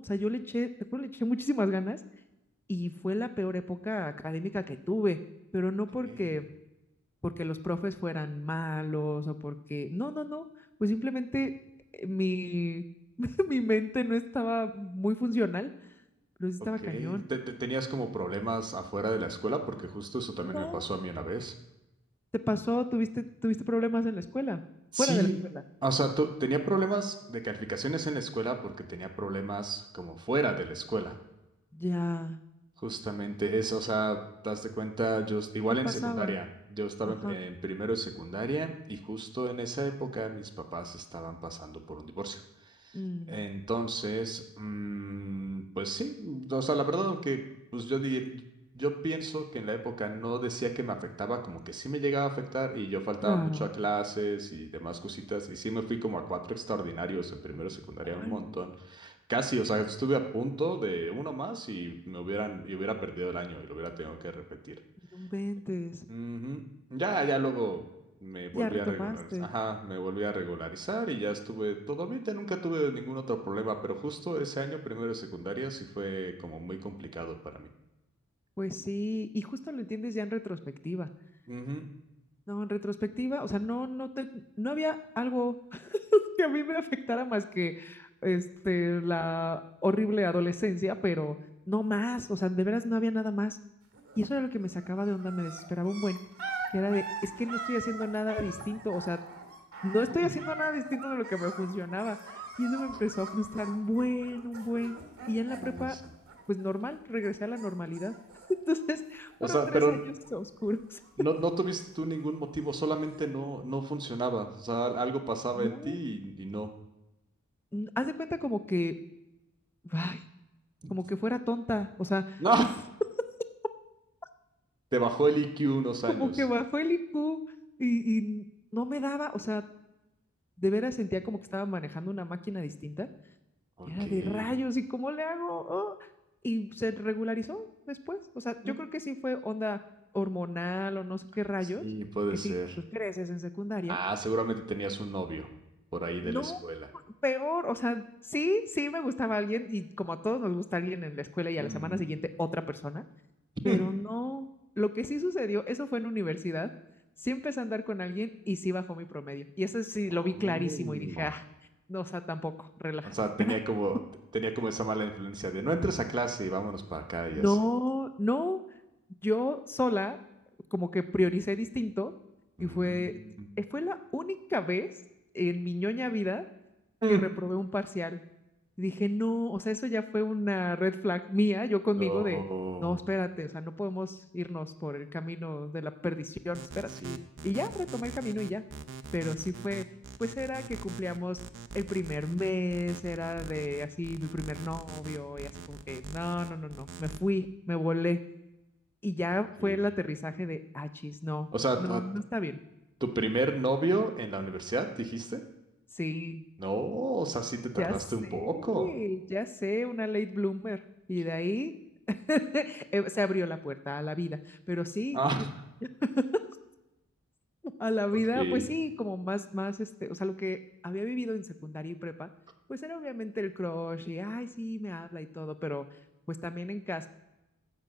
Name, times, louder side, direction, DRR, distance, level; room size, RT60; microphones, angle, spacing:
voice 1, 0.0-2.0 2.7-5.2 5.5-6.5 7.2-10.5 10.8-11.5 11.9-12.9 13.2-15.7 16.4-17.2 20.4-20.8 22.5-24.6 25.0-25.6 31.7-32.4 35.8-36.4 37.1-37.3 42.9-43.4 53.2-53.7 58.0-58.5 65.1-66.1 68.5-69.5 78.6-80.6 80.8-81.1 82.5-91.4 91.7-93.6 94.2-96.2 96.7-99.2 99.8-102.2 102.6-105.0 105.3-106.0 106.5-108.1 108.7-111.0 115.6-116.0 117.7-118.9 119.8-120.2 120.9-122.7 126.1-127.4 127.8-128.4 128.7-129.6 130.6-133.1 133.9-136.0 136.4-139.8 140.1-141.8 142.4-142.5 142.9-144.0 146.2-146.6 147.2-153.0 153.6-154.5 154.8-156.7 157.2-161.4 161.9-163.1 163.4-163.5 167.4-168.6 169.2-170.2 170.7-172.1 172.6-173.1 173.6-174.9 175.3-176.5 177.1-178.2 178.8-182.4 182.8-186.9 187.4-188.6 189.1-189.8 190.2-191.4 191.7-198.2 199.0-201.5 201.8-202.6 205.9-206.4 207.8-210.8 211.1-211.7 212.1-215.2 216.0-216.4 217.8-222.3 222.7-225.8 226.3-227.1, left 1 dB, 10° left, 11 dB, 0.4 m, -32 dB
voice 2, 6.0-6.3 16.8-21.5 24.9-25.4 25.8-31.1 32.8-42.4 43.3-47.4 47.7-48.4 48.7-64.7 66.1-66.6 66.9-67.8 68.2-77.7 81.5-81.8 100.1-100.3 105.5-106.0 109.4-110.0 111.2-116.7 120.8-120.9 122.4-122.6 124.9-126.3 133.8-134.5 138.6-138.7 141.8-142.8 143.9-145.5 145.9-146.9 151.6-152.1 153.6-153.8 160.1-161.3 163.0-164.0 164.3-167.6 172.6-173.5 177.0-177.2 182.0-183.0 187.0-187.2 199.6-199.8 201.5-202.0 203.0-205.4 206.6-208.9 215.1-215.5 218.1-218.7, right 2 dB, 20° right, 7 dB, 0.8 m, -32 dB
sound 1, 93.9-94.4 94.6-107.0 107.2-109.4 109.6-110.3 110.6-112.4 113.1-113.2, right 4 dB, 80° right, 1.8 m, -42 dB
sound 2, 186.5-197.2, right 4 dB, 55° right, 0.6 m, -43 dB
13.0 x 5.8 x 7.7 m, 0.96 s
head